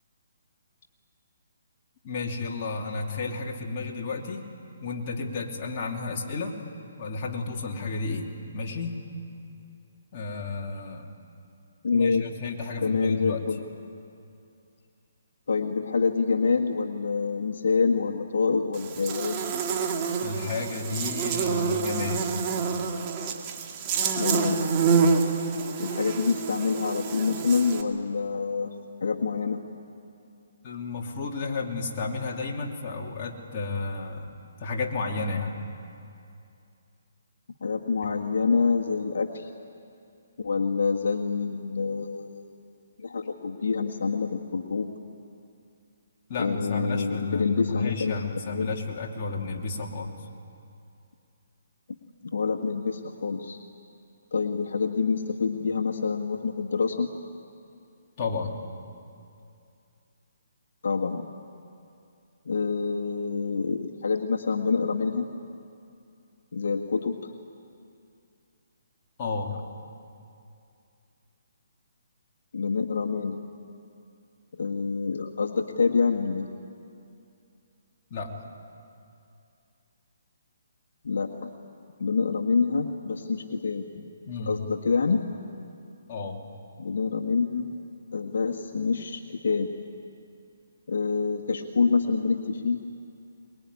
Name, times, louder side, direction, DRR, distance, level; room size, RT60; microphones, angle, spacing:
voice 1, 2.0-4.4 4.8-6.6 7.0-9.1 10.1-11.1 11.9-13.4 19.5-19.6 20.2-22.2 30.6-34.3 34.6-35.6 46.3-50.1 58.2-58.6 69.2-69.7 78.1-78.3 83.9-84.6 86.1-86.4, left 3 dB, 35° left, -1 dB, 3.2 m, -32 dB
voice 2, 11.8-12.3 12.8-13.6 15.5-19.4 24.2-24.6 25.8-28.7 29.0-29.6 37.6-39.5 40.4-42.5 43.0-44.9 46.4-48.7 52.3-53.6 54.3-57.1 60.8-61.3 62.5-65.3 66.5-67.3 72.5-73.5 74.6-76.5 81.0-81.5 82.0-83.8 84.5-85.2 86.8-87.7 88.1-89.7 90.9-92.8, left 5 dB, 70° left, 1 dB, 1.7 m, -26 dB
Buzz, 18.7-27.8, right 5 dB, 30° right, 2.1 m, -27 dB
24.0 x 21.5 x 10.0 m, 2.5 s
hypercardioid pair, 150°, 0 cm